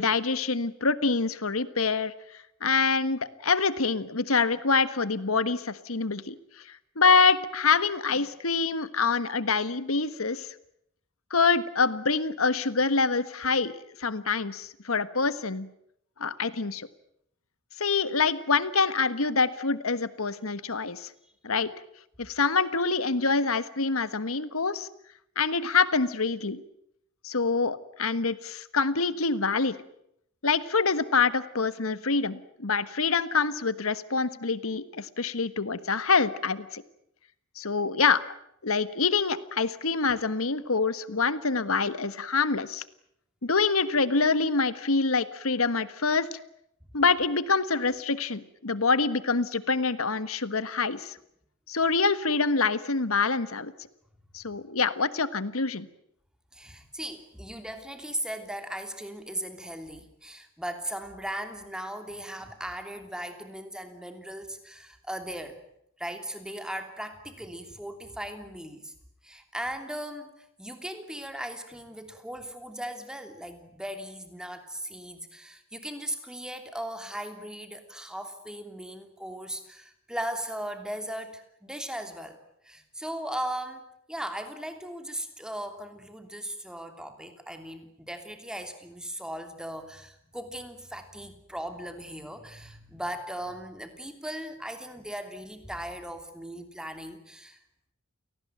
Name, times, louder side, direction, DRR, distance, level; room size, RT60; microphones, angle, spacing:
voice 1, 0.0-2.1 2.6-6.4 7.0-10.5 11.3-13.7 14.0-15.7 16.2-16.9 17.8-21.1 21.4-21.7 22.2-24.9 25.4-26.6 27.2-29.8 30.4-36.8 37.6-38.3 38.6-42.8 43.4-46.4 46.9-51.2 51.7-53.7 54.3-55.9, left 4 dB, 90° left, 14 dB, 1.5 m, -26 dB
voice 2, 56.5-65.6 66.0-68.9 69.2-70.3 70.6-82.4 82.6-97.6, right 1 dB, 5° right, 6 dB, 3.0 m, -38 dB
29.0 x 18.5 x 9.2 m, 0.75 s
head